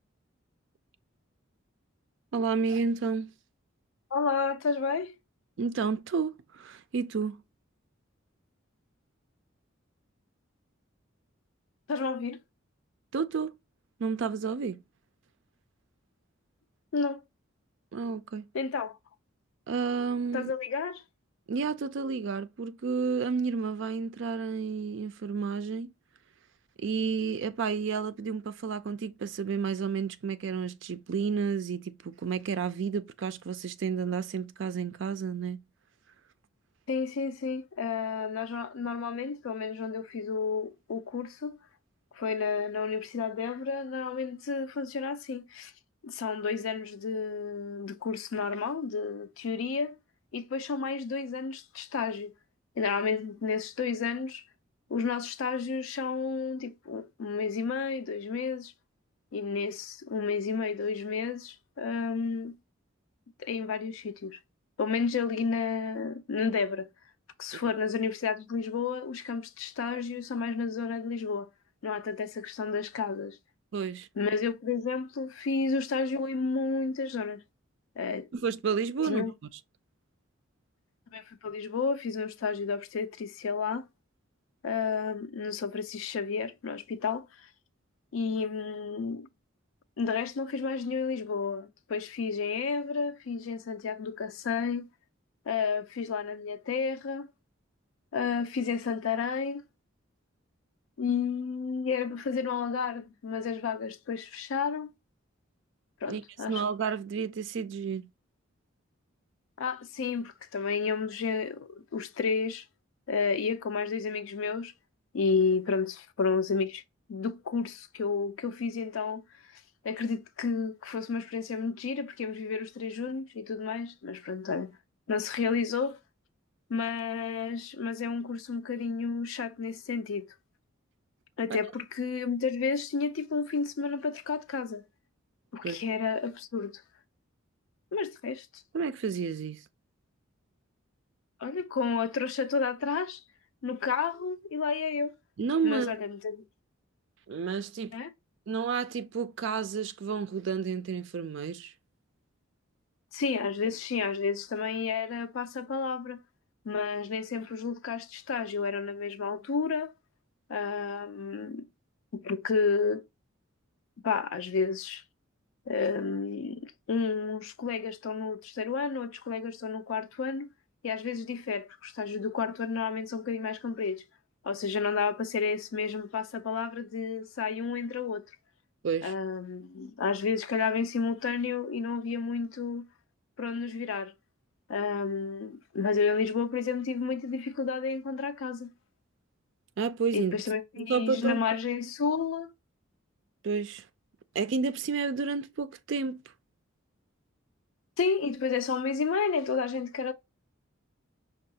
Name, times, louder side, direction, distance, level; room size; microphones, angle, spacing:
voice 1, 2.3-3.3 5.6-7.4 13.1-13.6 14.0-14.8 17.9-18.4 19.7-20.5 21.5-25.9 26.8-35.6 67.5-67.6 73.7-74.1 78.3-79.3 106.1-106.2 106.5-108.1 131.5-131.6 135.6-135.8 138.7-139.6 145.4-146.0 147.3-147.9 148.5-151.7 178.8-179.1 189.8-190.4 190.8-191.4 193.4-193.8 194.3-196.2, right 5 dB, 65° right, 0.4 m, -31 dB
voice 2, 4.1-5.1 11.9-12.4 16.9-17.2 18.5-19.0 20.3-21.0 36.9-41.6 42.1-45.7 46.0-50.0 50.3-52.3 52.8-54.4 54.9-58.7 59.3-62.6 63.4-64.4 64.8-66.9 67.4-71.5 71.8-73.4 74.2-77.4 78.0-78.3 79.0-79.3 81.1-83.9 84.6-87.3 88.1-89.3 90.0-94.9 95.5-97.3 98.1-99.6 101.0-104.9 106.0-106.6 109.6-112.7 113.1-114.7 115.1-116.8 117.1-119.2 119.8-124.7 125.1-126.0 126.7-130.3 131.4-134.8 135.5-136.8 137.9-138.5 141.4-143.2 143.6-145.1 145.6-146.4 147.9-148.1 153.1-156.2 156.7-159.9 160.5-161.7 162.1-163.0 164.0-165.0 165.7-170.5 170.8-174.0 174.4-178.2 179.0-182.9 183.4-184.1 184.7-188.7 190.1-192.5 198.0-200.1, left 5 dB, 80° left, 0.4 m, -31 dB
5.3 x 2.3 x 2.7 m
head